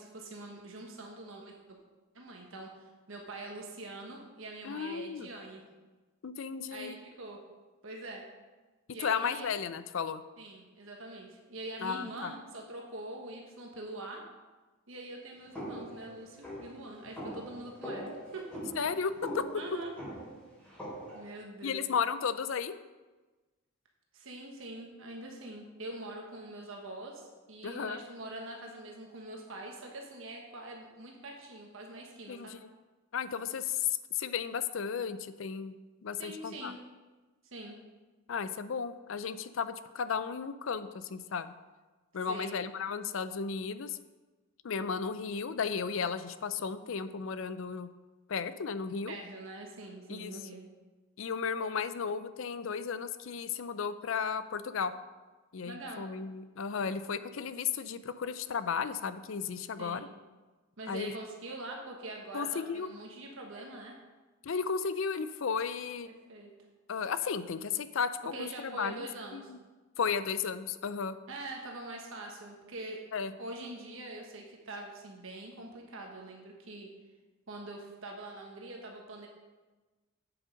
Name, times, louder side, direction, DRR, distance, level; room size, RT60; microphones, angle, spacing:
voice 1, 0.0-1.8 2.1-2.7 3.1-5.6 6.7-7.4 7.8-8.2 8.9-9.5 10.4-14.2 14.9-18.6 19.5-19.9 21.1-21.8 24.1-32.6 36.2-36.8 37.5-37.8 42.3-42.6 49.1-50.6 55.6-56.0 59.8-60.1 60.8-64.0 66.0-66.5 68.3-69.5 71.3-73.0 73.4-76.9 77.5-79.3, right 2 dB, 60° right, 1 dB, 1.3 m, -44 dB
voice 2, 4.6-5.3 6.2-6.9 9.0-10.2 11.8-12.3 18.8-19.4 21.6-22.7 27.6-28.0 32.3-32.7 33.1-35.8 36.0-36.7 38.3-41.5 42.1-44.0 44.6-47.9 48.3-49.2 50.1-50.3 51.2-54.9 55.5-60.1 60.9-61.1 62.3-62.9 64.4-66.1 66.9-69.1 69.3-69.6 70.0-71.2 73.1-73.3, left 6 dB, 60° left, 13 dB, 0.4 m, -34 dB
sound 1, 15.5-21.3, equal, 5° left, 3.3 m, -42 dB
7.9 x 7.5 x 5.1 m, 1.2 s
head